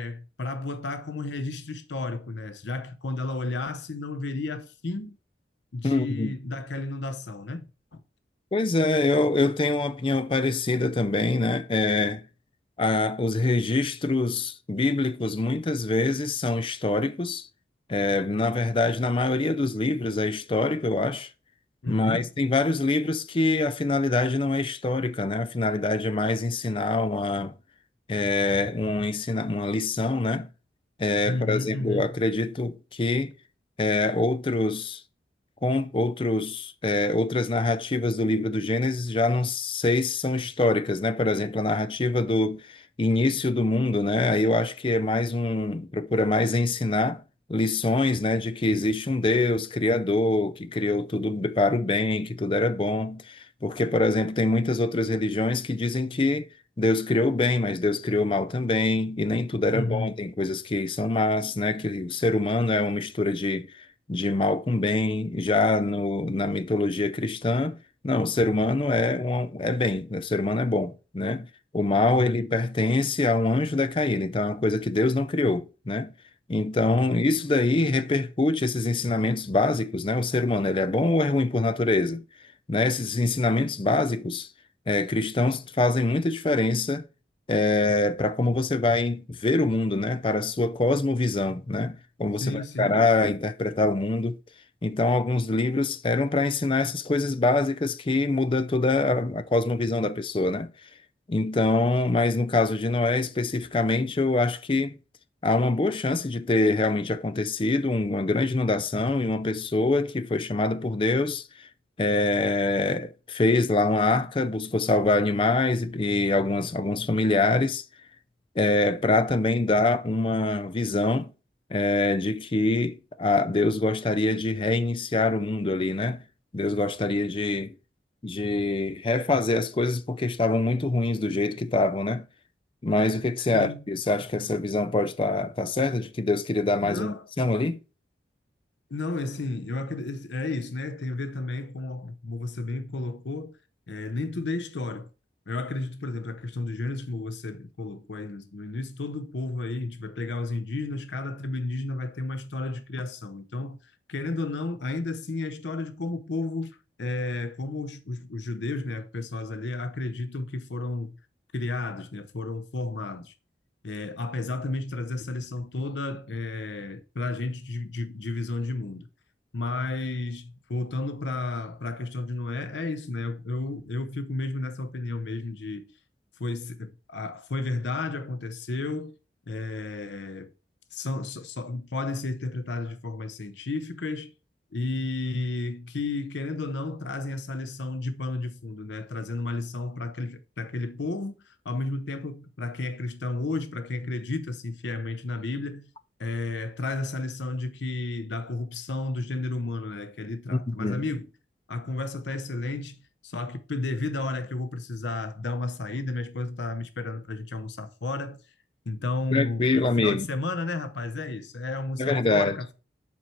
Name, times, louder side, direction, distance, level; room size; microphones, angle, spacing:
voice 1, 0.0-5.2 5.7-7.7 7.9-8.0 21.8-22.3 31.3-32.1 59.7-60.1 72.1-72.5 76.9-77.2 92.4-93.0 133.5-133.9 136.8-137.3 138.9-143.6 143.9-145.1 145.5-161.1 161.5-163.3 163.8-169.1 169.5-175.9 176.4-179.1 179.5-180.5 180.9-184.3 184.7-195.9 196.2-201.3 201.7-208.4 208.9-212.7, left 2 dB, 85° left, 0.7 m, -32 dB
voice 2, 5.8-6.3 8.5-12.3 12.8-17.5 17.9-21.3 21.9-27.5 28.1-30.5 31.0-33.3 33.8-35.0 35.6-47.2 47.5-56.5 56.8-67.8 68.0-71.5 71.7-76.1 76.5-82.2 82.7-84.5 84.9-87.1 87.5-94.4 94.8-100.7 101.3-105.0 105.4-111.7 112.0-117.8 118.6-121.3 121.7-126.2 126.5-127.8 128.2-132.3 132.8-137.8 200.5-201.1 209.3-210.3 212.0-212.6, left 2 dB, 30° left, 0.4 m, -25 dB
7.2 x 4.5 x 4.4 m
head